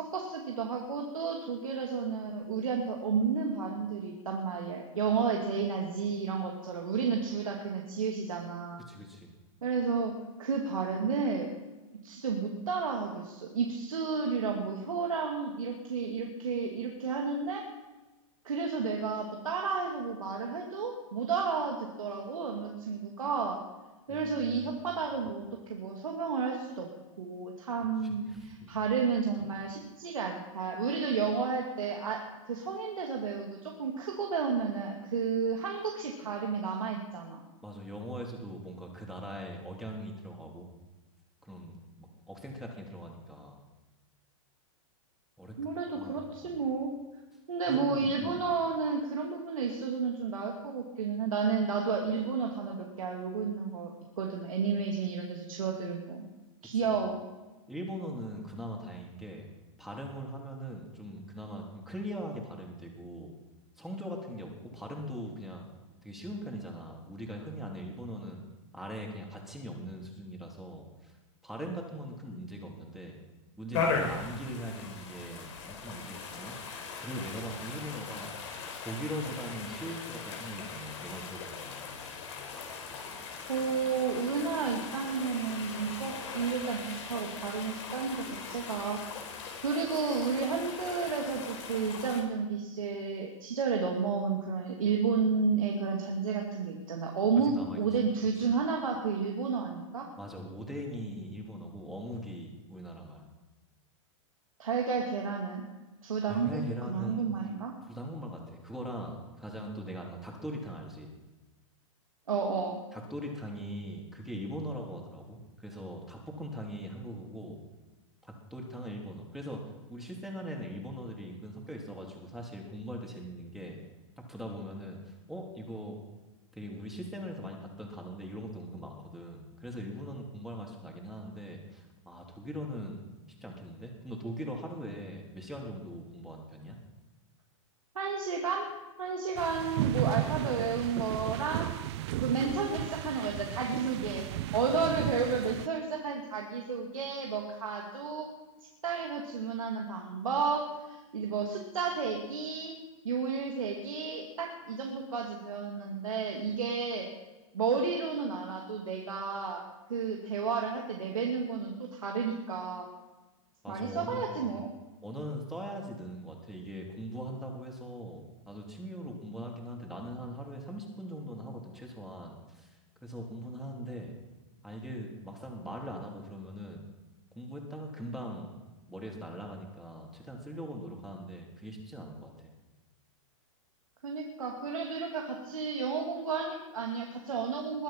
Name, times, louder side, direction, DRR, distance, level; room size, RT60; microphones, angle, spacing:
voice 1, 0.0-8.8 9.6-11.5 12.0-17.6 18.4-23.6 24.1-26.9 27.2-37.4 45.6-46.9 47.5-56.3 56.6-57.2 83.5-89.0 89.3-100.1 104.6-105.6 106.0-107.7 112.3-112.8 137.9-138.7 139.0-141.7 142.1-148.3 148.8-152.7 153.0-157.1 157.5-159.6 159.9-162.9 163.7-164.7 184.0-187.8, right 5 dB, 85° right, 0 dB, 2.5 m, -32 dB
voice 2, 8.9-9.3 24.1-24.7 28.0-28.8 37.6-40.7 41.4-43.6 45.4-45.6 45.9-46.6 47.7-48.4 56.7-56.8 57.7-59.5 59.8-63.3 63.7-65.6 66.0-68.4 68.7-71.1 71.4-73.2 73.6-76.6 77.0-81.9 97.5-98.1 100.2-103.2 106.3-107.3 107.9-111.1 112.9-117.6 118.2-123.8 124.2-126.0 126.5-133.0 133.4-136.8 163.6-164.6 165.0-174.1 174.6-176.8 177.3-178.5 178.9-182.3, equal, ahead, -1 dB, 3.3 m, -41 dB
sound 1, 73.7-92.2, left 5 dB, 60° left, 4.6 m, -39 dB
sound 2, 139.4-145.7, right 16 dB, 55° right, 0.4 m, -34 dB
22.0 x 9.0 x 5.9 m, 1.2 s
hypercardioid pair, 115°, 17 cm